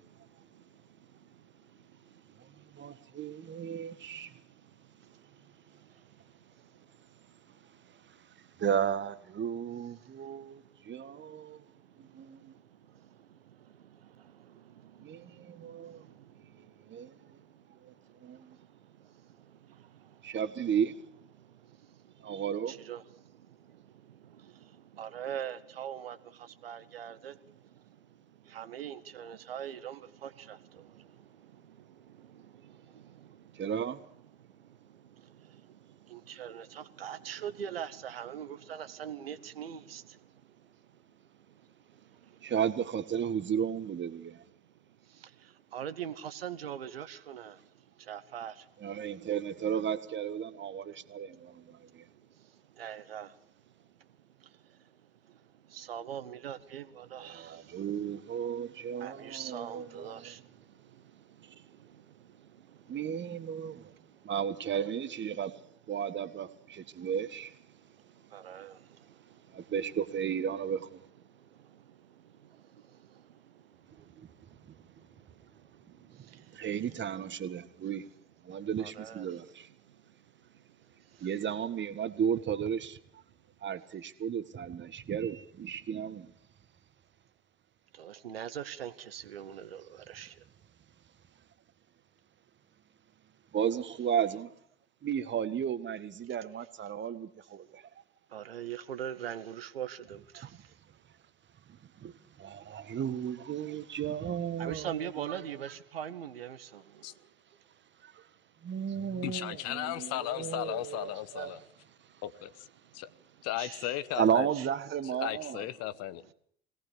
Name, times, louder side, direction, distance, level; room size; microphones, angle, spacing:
voice 1, 0.0-8.6 9.7-20.4 21.3-33.8 34.4-42.5 44.6-48.9 50.9-57.8 58.5-63.0 63.5-64.3 66.7-67.1 67.7-69.7 71.3-76.7 78.5-79.5 79.8-81.3 87.9-90.5 98.3-100.8 104.6-107.3 112.8-113.0 113.3-114.0 114.5-114.7, right 9 dB, 85° right, 0.9 m, -46 dB
voice 2, 2.4-4.3 8.6-11.6 12.0-12.5 15.0-16.1 16.9-17.1 17.8-18.6 20.2-21.0 22.2-22.8 33.5-34.0 42.4-44.4 48.8-52.1 57.2-60.3 62.9-63.9 64.2-65.5 65.9-67.5 69.5-71.0 74.2-74.3 74.7-74.8 76.5-78.0 78.4-79.7 81.2-83.2 83.6-86.3 93.5-94.5 95.0-97.8 100.4-100.5 101.7-102.1 102.4-104.9 105.2-105.4 108.0-108.2 108.6-111.6 114.1-115.6, right 8 dB, 40° right, 1.7 m, -34 dB
voice 3, 109.1-111.6 112.2-112.7 112.9-113.1 113.4-114.5 115.0-116.3, left 14 dB, 60° left, 1.2 m, -36 dB
21.5 x 18.0 x 7.1 m
figure-of-eight pair, 60°, 29 cm